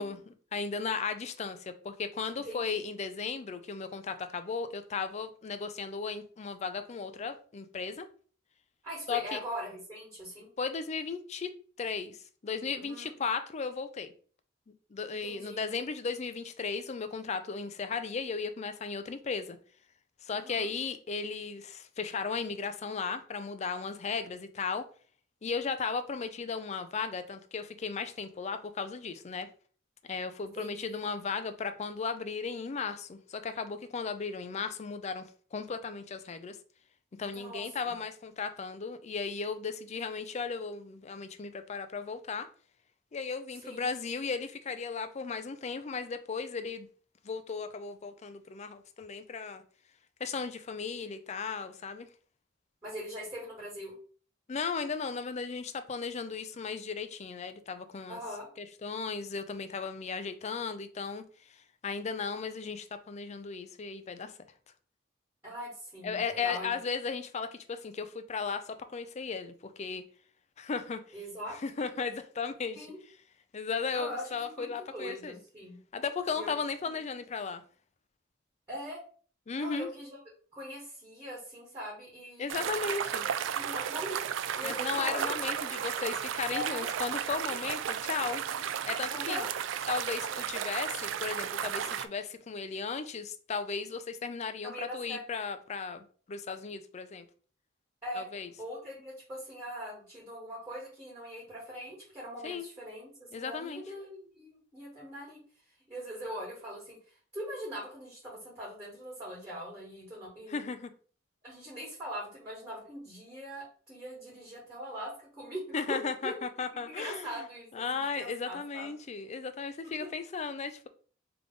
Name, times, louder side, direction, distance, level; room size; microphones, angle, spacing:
voice 1, 0.0-8.1 9.1-9.4 10.6-11.5 11.8-12.2 12.4-14.1 14.9-19.6 20.2-24.9 25.4-29.5 30.1-36.6 37.2-42.5 43.1-46.9 47.2-49.6 50.2-52.1 54.5-58.2 58.6-61.6 61.8-64.3 66.0-70.0 70.6-71.0 71.5-72.9 73.5-75.4 75.9-77.6 79.5-79.9 82.4-83.3 84.6-88.4 88.8-89.4 89.9-97.3 98.1-98.5 102.4-102.7 103.3-103.8 110.5-110.9 115.7-117.5 117.7-120.9, left 5 dB, 35° left, 0.4 m, -36 dB
voice 2, 2.4-2.8 8.8-10.5 12.8-13.1 15.1-15.6 20.3-20.7 30.4-31.0 37.3-38.0 43.6-43.9 52.8-54.0 58.1-58.5 65.4-66.7 71.1-71.5 72.8-73.0 73.9-75.8 76.3-76.5 76.9-77.0 78.7-79.0 79.5-80.2 80.5-82.5 83.1-83.2 83.5-85.8 86.5-86.9 89.1-89.5 94.6-95.2 98.0-98.2 98.6-105.4 105.9-107.0 107.3-110.6 111.4-115.6 115.9-116.0 116.2-116.3 116.9-118.9, equal, 15° right, 2.1 m, -41 dB
sound 1, 82.5-92.1, right 8 dB, 70° right, 0.3 m, -34 dB
3.4 x 3.4 x 3.7 m
head